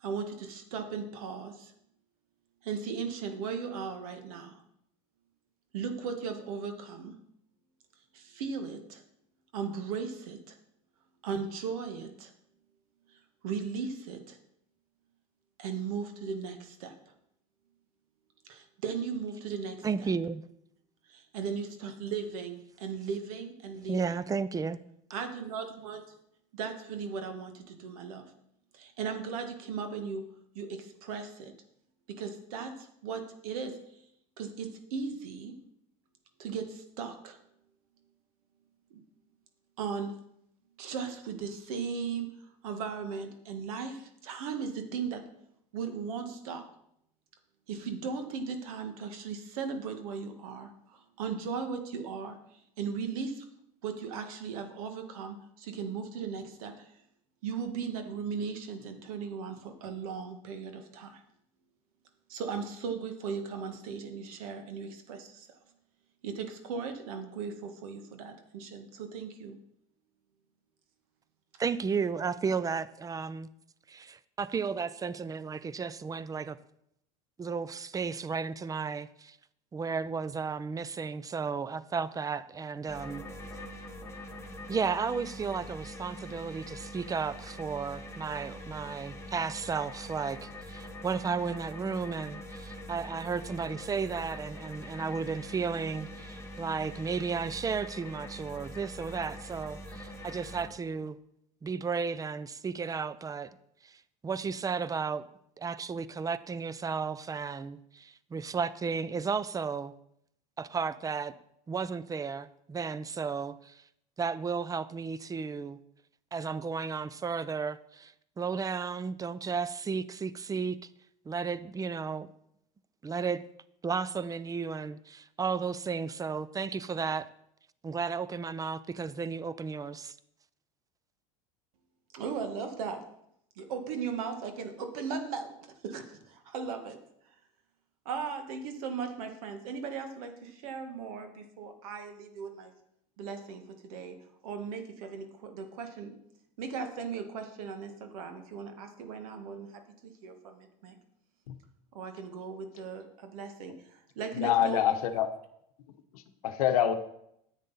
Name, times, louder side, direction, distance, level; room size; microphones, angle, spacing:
voice 1, 0.0-1.7 2.6-4.6 5.7-7.2 8.1-9.0 9.5-10.6 11.2-12.3 13.4-14.4 15.6-16.9 18.5-20.1 21.1-24.1 25.1-26.0 26.5-28.3 28.7-30.2 30.5-31.5 32.1-33.8 34.4-35.6 36.4-37.4 38.9-39.0 39.8-40.2 40.8-42.3 42.6-45.2 45.7-46.6 47.7-53.4 53.8-56.9 57.4-61.2 62.3-65.5 66.2-69.6 132.1-133.0 133.6-135.5 135.8-137.0 138.0-142.7 143.2-144.1 144.4-146.2 146.6-151.0 151.9-154.8, right 6 dB, 75° right, 1.5 m, -37 dB
voice 2, 19.8-20.4 23.9-24.8 71.6-73.5 73.9-76.6 77.4-79.4 79.7-83.2 84.7-101.2 101.6-103.5 103.8-105.3 105.6-109.9 110.6-111.3 111.7-113.8 114.2-115.8 116.3-120.8 121.3-122.3 123.0-123.4 123.8-127.3 127.8-130.1, right 5 dB, 20° right, 0.5 m, -33 dB
sound 1, 82.9-100.7, left 1 dB, 15° left, 1.7 m, -44 dB
voice 3, 154.3-155.3 156.1-156.9, left 10 dB, 85° left, 0.8 m, -26 dB
10.0 x 8.0 x 4.2 m
hypercardioid pair, 90°, 18 cm